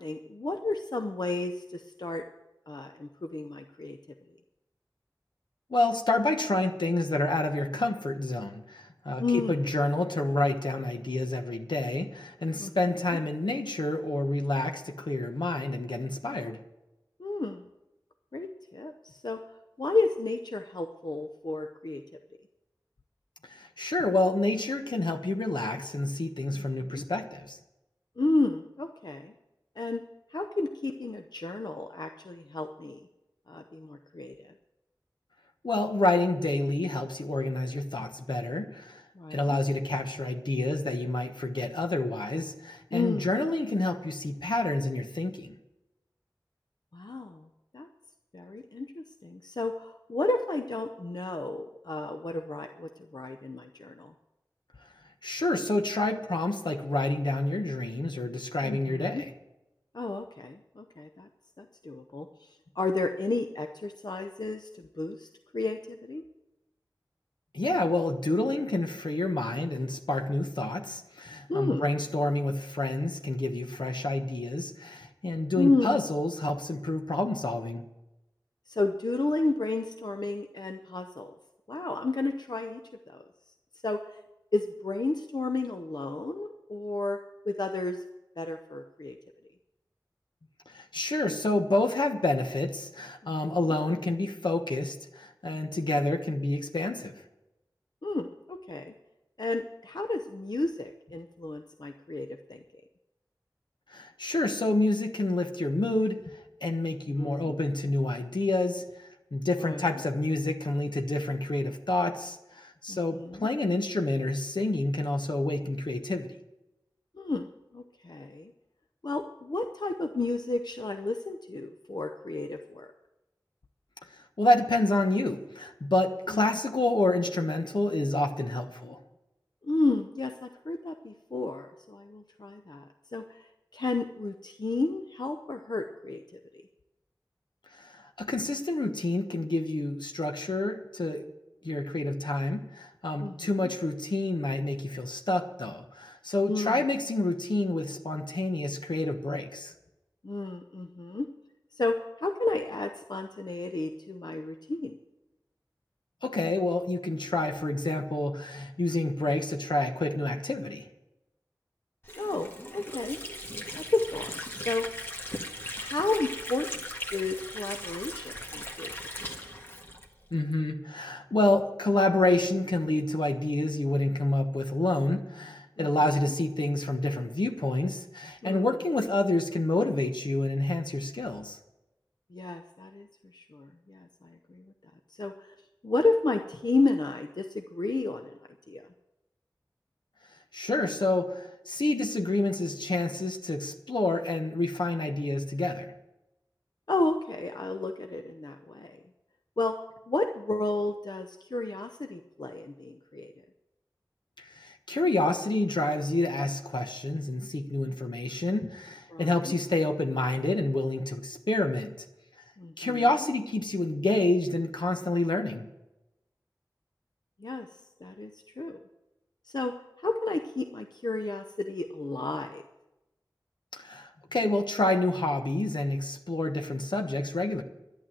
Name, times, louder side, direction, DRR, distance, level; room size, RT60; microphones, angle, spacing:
voice 1, 0.0-2.2 2.7-4.0 9.2-9.6 12.6-12.7 17.2-17.6 18.3-19.4 19.8-22.0 26.5-27.0 28.2-29.3 29.8-30.0 30.3-33.0 33.5-34.3 39.2-39.6 42.9-43.3 46.9-47.4 47.7-47.9 48.3-54.1 58.6-59.2 59.9-61.3 61.6-62.3 62.8-65.3 65.5-66.2 71.5-71.9 75.6-76.0 78.7-81.3 81.7-82.8 83.1-83.2 83.8-84.2 84.5-87.2 87.5-88.0 88.4-89.2 93.2-93.6 95.5-95.8 98.0-98.9 99.4-102.6 107.2-107.6 109.6-109.9 112.9-113.5 117.2-117.5 117.7-118.5 119.0-122.9 126.3-126.5 129.7-132.8 133.1-136.6 143.2-143.5 146.4-146.8 150.2-151.3 151.8-154.9 162.1-163.2 163.7-164.8 165.7-166.8 167.1-168.9 175.8-175.9 178.4-178.7 182.3-183.1 183.3-184.7 185.1-185.5 185.8-188.3 188.7-188.8 196.9-199.0 199.6-199.7 200.1-203.3 209.1-209.5 212.6-213.0 217.4-217.7 218.0-218.8 219.5-222.6, left 3 dB, 65° left, 6 dB, 0.7 m, -32 dB
voice 2, 5.7-16.6 23.5-27.6 35.6-39.0 39.3-45.6 55.2-59.3 67.5-77.9 90.7-97.1 103.9-106.2 106.6-116.3 124.4-129.0 137.8-141.2 141.6-149.7 156.2-160.9 170.3-181.6 190.5-195.9 204.4-211.9 212.8-215.7 223.7-227.6, left 2 dB, 85° left, 5 dB, 1.2 m, -28 dB
Water / Sink (filling or washing), 162.0-170.6, left 1 dB, 30° left, 1.5 m, -39 dB
11.5 x 10.5 x 7.5 m, 0.96 s
wide cardioid pair, 50°, 8 cm